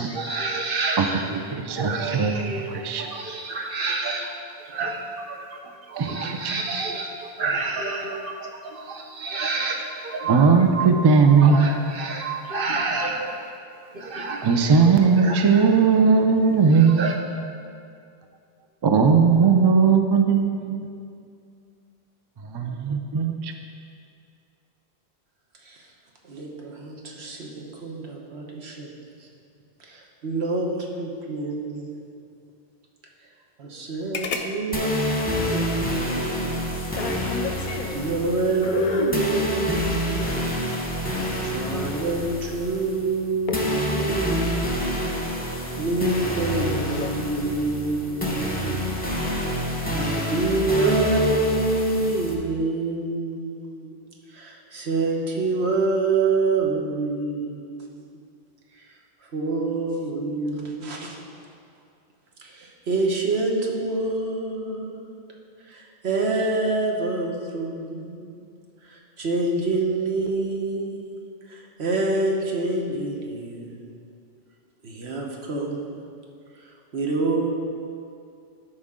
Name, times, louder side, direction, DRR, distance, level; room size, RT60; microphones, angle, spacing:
voice 1, 0.0-1.3 1.7-2.7 3.0-13.4 13.9-15.7 16.7-17.1, right 3 dB, 60° right, 1 dB, 1.1 m, -30 dB
voice 2, 1.5-3.1 6.0-6.4 6.7-6.8 10.3-11.7 14.4-17.1 18.8-20.9 22.5-23.5, right 5 dB, 40° right, 5 dB, 0.3 m, -18 dB
voice 3, 26.2-28.9 29.2-29.3 29.8-31.9 33.6-36.6 37.5-40.5 41.0-45.1 45.5-49.0 49.9-54.0 54.3-58.0 59.3-61.2 62.4-65.1 65.7-68.3 68.8-71.2 71.5-73.9 74.8-76.0 76.9-77.5, right 3 dB, 75° right, -1 dB, 1.3 m, -27 dB
sound 1, 34.1-34.5 34.7-34.8 36.7-38.0 38.6-39.3 40.5-41.7 43.5-43.9 45.7-46.1 46.6-47.1 48.5-48.8, left 6 dB, 55° left, 0.7 m, -30 dB
sound 2, 34.7-52.3, equal, 10° left, 0.9 m, -28 dB
12.5 x 5.1 x 3.7 m, 2.4 s
omnidirectional pair, 1.1 m